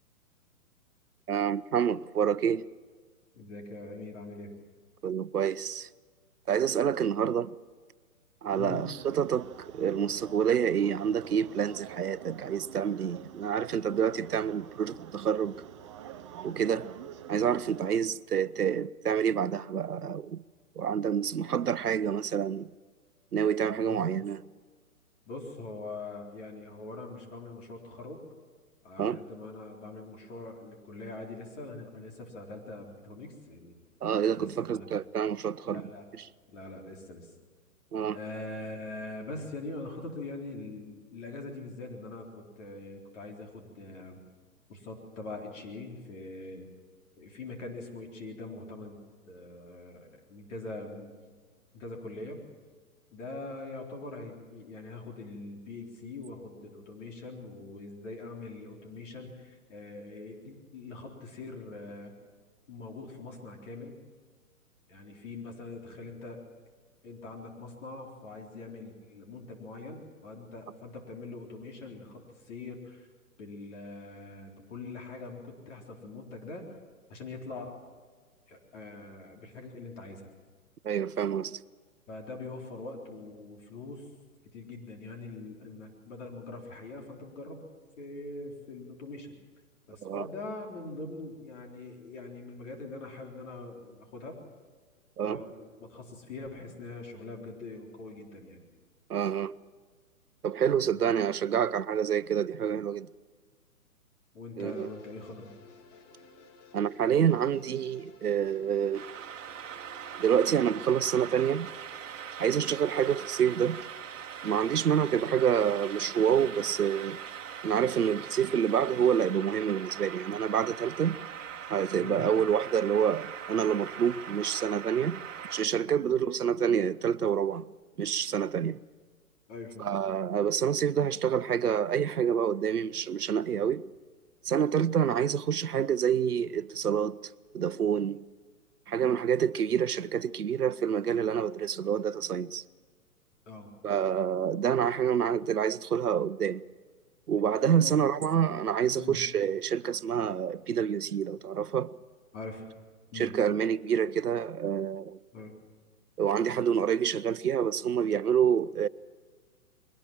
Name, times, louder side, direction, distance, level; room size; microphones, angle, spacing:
voice 1, 1.3-2.6 5.0-5.9 6.5-7.5 8.4-15.5 16.4-16.9 17.3-20.4 20.8-22.7 23.3-24.4 29.0-29.2 34.0-35.9 37.9-38.2 80.8-81.6 90.0-90.2 95.2-95.4 99.1-99.5 100.4-103.1 104.6-104.9 106.7-109.0 110.2-111.7 112.4-113.8 114.4-117.2 117.6-121.2 121.7-125.2 125.5-127.7 128.0-128.8 129.8-133.8 134.4-137.2 137.5-138.2 138.9-142.6 143.8-146.6 147.3-151.9 153.1-155.2 156.2-158.9, right 8 dB, 80° right, 0.8 m, -27 dB
voice 2, 3.4-4.5 8.6-8.8 23.7-24.0 25.3-28.2 28.8-33.8 34.4-34.9 35.6-36.1 36.5-37.3 38.1-44.2 44.7-46.7 47.2-49.0 49.3-51.1 51.7-52.4 53.1-62.1 62.7-63.9 64.9-66.4 67.0-73.1 73.4-76.8 77.1-77.7 78.5-80.3 82.1-84.0 84.5-87.6 88.0-89.3 89.9-94.4 95.2-98.6 100.9-101.0 104.3-105.5 122.0-122.3 126.0-126.1 129.5-129.9 143.5-143.7 147.8-148.0 148.9-149.2 152.3-152.7 153.1-153.3 155.3-155.5, left 2 dB, 55° left, 4.0 m, -43 dB
sound 1, 8.5-18.0, right 10 dB, 20° right, 0.5 m, -47 dB
sound 2, 104.7-118.1, left 4 dB, 30° left, 1.6 m, -56 dB
sound 3, 108.9-125.7, right 9 dB, 55° right, 1.2 m, -42 dB
22.0 x 18.0 x 7.5 m
figure-of-eight pair, 130°, 45 cm